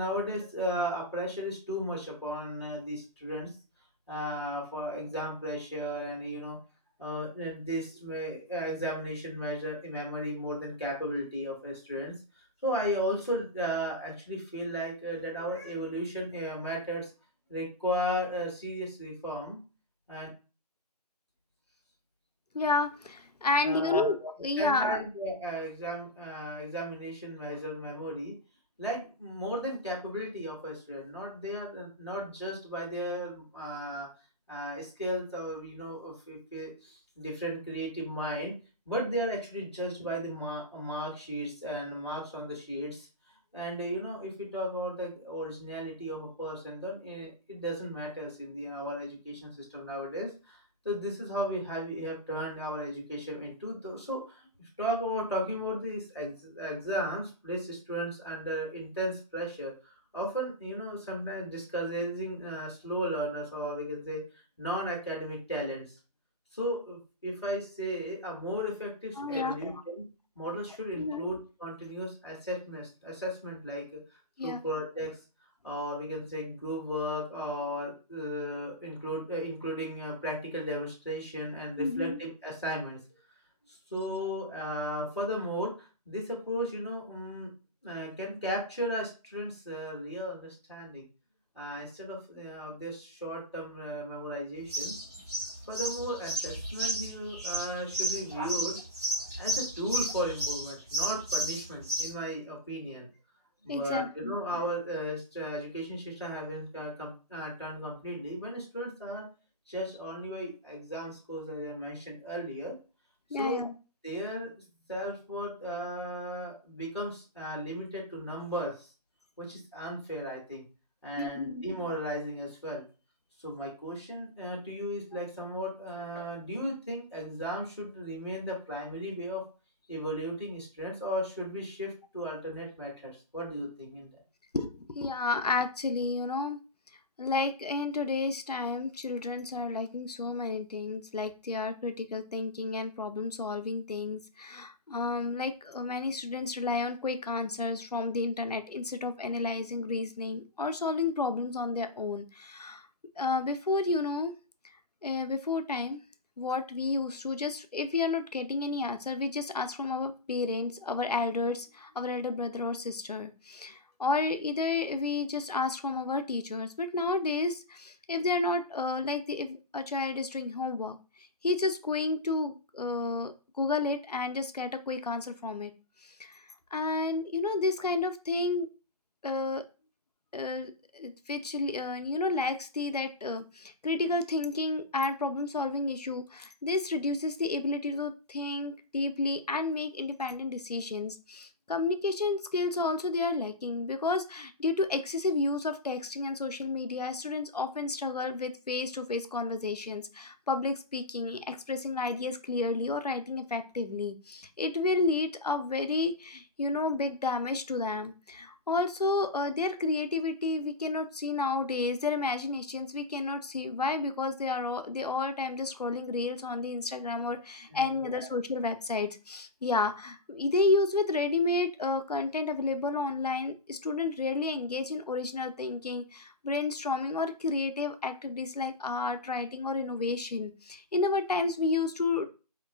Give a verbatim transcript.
Nowadays, uh, pressure is too much upon uh, these students uh, for exam pressure, and you know uh, this may, uh, examination measure memory more than capability of a students. So I also uh, actually feel like uh, that our evolution uh, methods require a serious reform. And Yeah, and you uh, know, that yeah, time the uh, exam uh, examination measure memory like more than capability of a student, not their not just by their uh, uh, skills or you know of if a different creative mind, but they are actually judged by the mar- mark sheets and marks on the sheets. And uh, you know if we talk about the originality of a person, then uh, it doesn't matter in the our education system nowadays. So this is how we have we have turned our education into the, so if you talk about talking about these ex- exams place students under intense pressure, often you know sometimes discouraging uh, slow learners, or we can say non-academic talents. So if I say a more effective yeah, evolution model should mhm, include continuous assessment assessment like uh, through yeah, projects, or we can say group work, or uh, include uh, including uh, practical demonstration and mhm, reflective assignments. So uh, furthermore, this approach you know um, uh, can capture a student's uh, real understanding uh, instead of uh, of their short-term uh, memorization. Furthermore, assessment you uh, should be viewed as a tool for improvement, not punishment, in my opinion. But you exactly. know, our uh, st- education system have been uh, com- uh, turned completely when students are judged only by exam scores, as I mentioned earlier. Yeah, yeah, So their self worth uh, becomes uh, limited to numbers, which is unfair, I think, and mhm. demoralizing as well. So my question uh, to you is like somewhat: uh, do you think exams should remain the primary way of evaluating students, or should we shift to alternate methods? What do you think in that? Yeah, actually, you know, like in today's time, children are liking so many things, like they are critical thinking and problem solving things. Um, like uh, many students rely on quick answers from the internet instead of analyzing reasoning or solving problems on their own. Uh, before you know, uh, before time, what we used to just, if we are not getting any answer, we just ask from our parents, our elders, our elder brother or sister, or either we just ask from our teachers. But nowadays, if they're not uh, like the, if a child is doing homework, he's just going to uh, google it and just get a quick answer from it. And you know this kind of thing, uh, uh, which uh, you know lacks the that uh, critical thinking and problem solving issue. This reduces the ability to think deeply and make independent decisions. Communication skills also they are lacking, because due to excessive use of texting and social media, students often struggle with face to face conversations, public speaking, expressing ideas clearly or writing effectively. It will lead a very you know big damage to them. Also, uh, their creativity we cannot see nowadays, their imaginations we cannot see. Why? Because they are all they all time just scrolling reels on the Instagram or any other Yeah. social websites. Yeah, they use with ready-made uh, content available online. Students rarely engage in original thinking, brainstorming or creative activities like art, writing or innovation. In our times we used to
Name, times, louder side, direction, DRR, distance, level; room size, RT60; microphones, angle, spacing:
voice 1, 0.0-3.5 4.1-6.6 7.0-12.1 12.6-17.1 17.5-19.6 20.1-20.3 23.6-24.1 24.6-28.3 28.8-34.1 34.5-38.5 38.8-43.1 43.5-50.6 50.8-54.5 54.8-64.2 64.6-65.9 66.5-70.0 70.3-74.0 74.4-75.2 75.6-83.0 83.7-87.5 87.8-91.1 91.5-94.9 95.7-98.8 99.4-103.1 103.6-109.2 109.7-112.8 113.4-113.6 114.0-114.5 114.9-118.9 119.4-120.6 121.0-122.8 123.4-129.4 129.9-134.1 217.7-218.3, equal, ahead, -29 dB, 0.7 m, -35 dB
voice 2, 22.5-25.0 69.2-69.8 71.0-71.3 74.4-74.6 81.8-82.2 103.7-104.4 113.3-113.7 121.2-121.7 134.5-136.6 137.2-152.8 153.2-154.3 155.0-156.0 156.4-171.0 171.4-175.7 176.2-176.5 176.7-178.7 179.2-179.6 180.3-232.3, left 3 dB, 75° left, 9 dB, 0.6 m, -31 dB
sound 1, 94.7-102.1, right 1 dB, 25° right, 1.6 m, -32 dB
4.5 x 2.9 x 2.4 m, 0.32 s
figure-of-eight pair, 165°, 21 cm